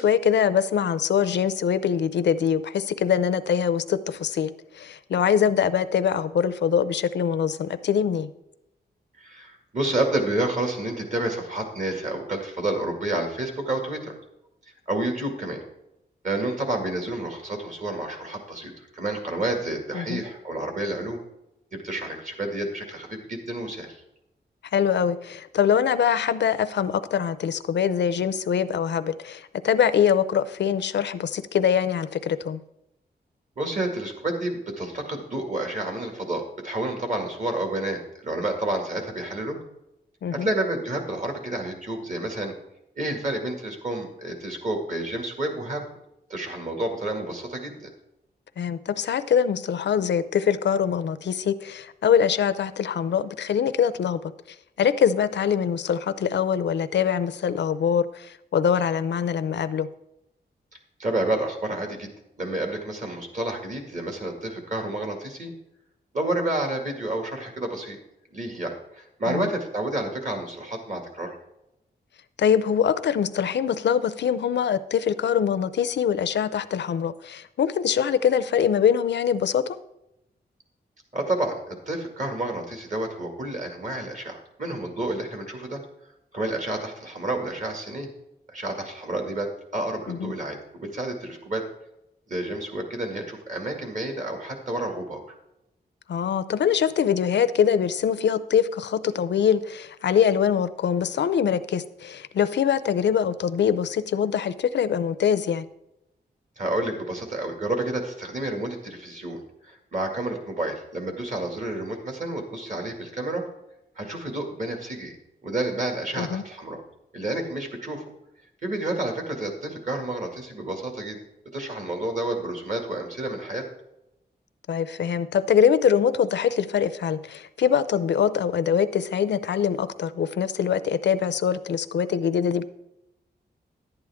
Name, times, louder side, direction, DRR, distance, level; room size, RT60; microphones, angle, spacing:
voice 1, 0.0-8.3 19.9-20.2 24.7-32.6 40.2-40.5 48.6-54.3 54.8-59.9 69.3-69.5 72.4-79.8 90.1-90.3 96.1-105.7 116.2-116.4 124.7-132.6, left 8 dB, 85° left, 13 dB, 0.5 m, -23 dB
voice 2, 9.2-14.1 14.9-15.6 16.2-21.2 21.8-24.0 33.6-39.6 40.3-42.5 43.0-45.8 46.3-47.9 61.0-62.1 62.4-65.5 66.1-68.0 68.3-71.4 81.1-85.8 86.3-88.1 88.5-91.7 92.3-95.4 106.6-113.4 114.0-115.2 115.4-116.8 117.1-118.0 118.6-121.2 121.5-123.6, right 1 dB, 45° right, 3 dB, 2.1 m, -30 dB
11.0 x 8.9 x 3.6 m, 0.88 s
wide cardioid pair, 115°, 18 cm